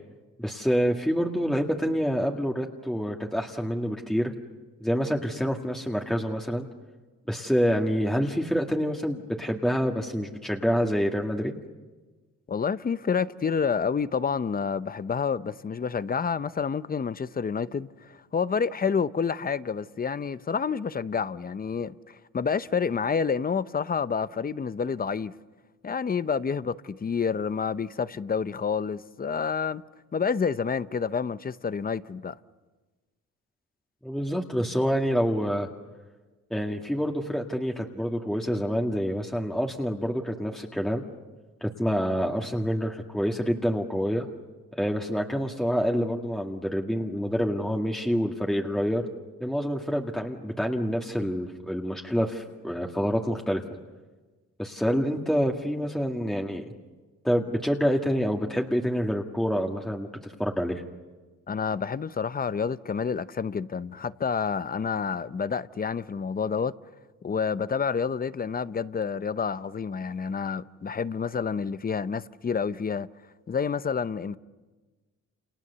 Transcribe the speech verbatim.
بس في برضه لعيبة تانية قبله ريتو كانت أحسن منه بكتير، زي مثلا كريستيانو في نفس مركزه مثلا. بس يعني هل في فرق تانية مثلا بتحبها بس مش بتشجعها زي ريال مدريد؟ والله في فرق كتير قوي طبعا آه، بحبها بس مش بشجعها. مثلا ممكن مانشستر يونايتد، هو فريق حلو وكل حاجة بس يعني بصراحة مش بشجعه يعني. ما بقاش فارق معايا لأن هو بصراحة بقى فريق بالنسبة لي ضعيف. يعني بقى بيهبط كتير، ما بيكسبش الدوري خالص آه، ما بقاش زي زمان كده، فاهم؟ مانشستر يونايتد بقى. بالظبط. بس هو يعني لو يعني في برضه فرق تانية كانت برضه كويسة زمان، زي مثلا أرسنال برضه كانت نفس الكلام. كانت مع أرسن فينجر كانت كويسة جدا وقوية. آه، بس بعد كده مستواها قل برضه مع المدربين، المدرب اللي هو مشي والفريق اتغير. معظم الفرق بتعاني بتعاني من نفس الف- المشكلة في فترات مختلفة. بس هل أنت في مثلا يعني أنت بتشجع إيه تاني أو بتحب إيه تاني غير الكورة مثلا ممكن تتفرج عليه؟ انا بحب بصراحة رياضة كمال الاجسام جدا. حتى انا بدأت يعني في الموضوع دوت وبتابع الرياضة ديت لانها بجد رياضة عظيمة. يعني انا بحب مثلا اللي فيها ناس كتير قوي فيها، زي مثلا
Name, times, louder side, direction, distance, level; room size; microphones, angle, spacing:
voice 1, 0.4-4.3 4.8-6.7 7.3-11.5 34.0-35.7 36.5-41.0 41.6-44.3 44.7-49.1 49.4-53.6 54.6-56.6 57.2-60.8, equal, ahead, 1.9 m, -27 dB
voice 2, 12.5-25.3 25.8-29.8 30.1-32.3 61.5-66.7 67.2-73.1 73.5-74.4, left 6 dB, 30° left, 0.8 m, -29 dB
29.0 x 28.5 x 6.9 m
cardioid pair, 90°, 30 cm